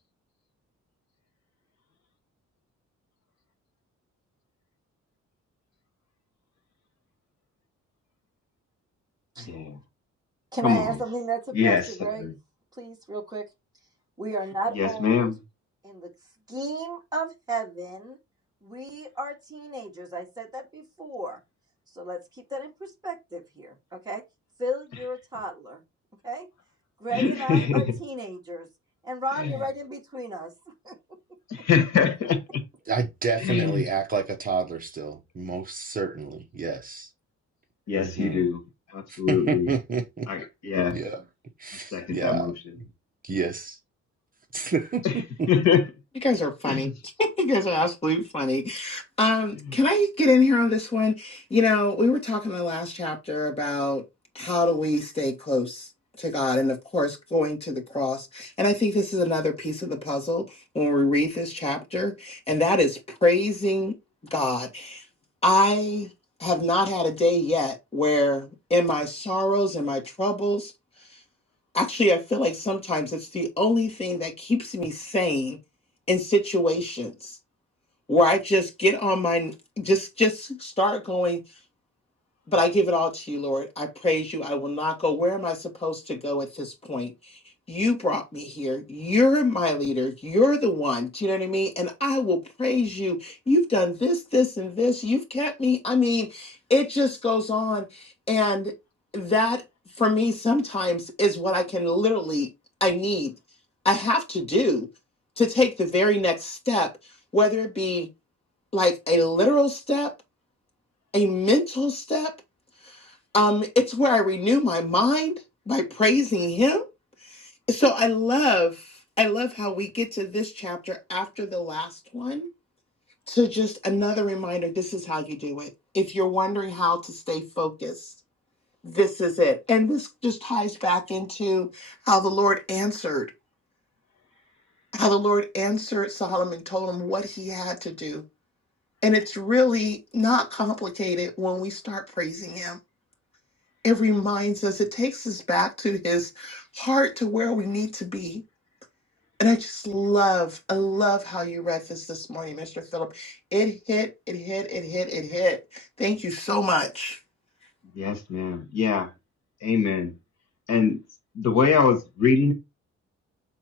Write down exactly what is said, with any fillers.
Yeah. Can Come I ask on. something that's a Yes. Pastor Greg, please, real quick? We are not Yes, old. ma'am. In the scheme of heaven, we are teenagers. I said that before. So let's keep that in perspective here, okay? Phil, you're a toddler, okay? Greg and I are teenagers. And Ron, you're right in between us. I definitely act like a toddler still. Most certainly, yes. Yes, you do. Absolutely. I, yes. Yeah. I second yeah. that motion. Yes. You guys are funny. You guys are absolutely funny. Um, can I get in here on this one? You know, we were talking in the last chapter about how do we stay close to God, and of course, going to the cross. And I think this is another piece of the puzzle when we read this chapter, and that is praising God. I have not had a day yet where in my sorrows and my troubles, actually, I feel like sometimes it's the only thing that keeps me sane in situations where I just get on my, just, just start going, but I give it all to you, Lord. I praise you. I will not go. Where am I supposed to go at this point? You brought me here. You're my leader. You're the one. Do you know what I mean? And I will praise you. You've done this, this, and this. You've kept me. I mean, it just goes on. And that, for me, sometimes is what I can literally, I need, I have to do to take the very next step, whether it be like a literal step, a mental step. Um, it's where I renew my mind by praising him. So I love, I love how we get to this chapter after the last one to just another reminder. This is how you do it. If you're wondering how to stay focused, this is it. And this just ties back into how the Lord answered, how the Lord answered Solomon, told him what he had to do. And it's really not complicated when we start praising him. It reminds us, it takes us back to his heart, to where we need to be. And I just love, I love how you read this this morning, Mister Phillip. It hit, it hit, it hit, it hit. Thank you so much. Yes, ma'am. Yeah. Amen. And the way I was reading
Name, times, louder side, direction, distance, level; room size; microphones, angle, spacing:
voice 1, 9.5-9.8 10.6-11.0 11.5-11.9 12.2-12.3 14.7-15.4 27.1-27.8 29.4-29.5 31.5-32.6 33.4-33.8 37.9-38.6 38.9-39.7 40.3-41.0 41.9-42.5 45.0-45.1 45.5-45.9 46.7-46.9 158.0-159.1 159.6-160.1 160.7-161.0 161.4-162.5, left 6 dB, 60° left, 1.8 m, -23 dB
voice 2, 10.5-12.3 12.8-13.4 14.2-15.4 15.8-16.1 16.5-18.2 18.6-21.4 21.9-22.2 22.5-24.2 24.6-25.8 26.2-26.5 27.0-28.7 29.0-30.5 30.8-30.9, right 2 dB, 15° right, 2.2 m, -33 dB
voice 3, 32.8-37.1 37.9-38.4 39.1-40.3 40.9-41.2 41.6-42.6 43.3-43.6 44.5-45.0 45.4-45.5, right 5 dB, 30° right, 1.0 m, -29 dB
voice 4, 46.2-46.9 47.2-54.0 54.3-55.9 56.2-60.4 60.7-64.0 64.3-65.0 65.4-66.1 66.4-70.7 71.7-75.6 76.1-77.4 78.1-81.4 82.5-87.1 87.7-98.7 99.1-99.6 100.0-102.5 102.8-103.3 103.8-104.9 105.4-106.9 107.3-108.1 108.7-110.1 111.1-112.3 112.8-113.0 113.3-116.9 117.3-117.4 117.7-122.5 123.3-125.7 125.9-128.1 128.8-133.3 134.9-138.2 139.0-142.8 143.8-148.4 149.4-157.2, left 1 dB, 20° left, 2.2 m, -24 dB
7.6 x 3.9 x 4.5 m
wide cardioid pair, 180°, 29 cm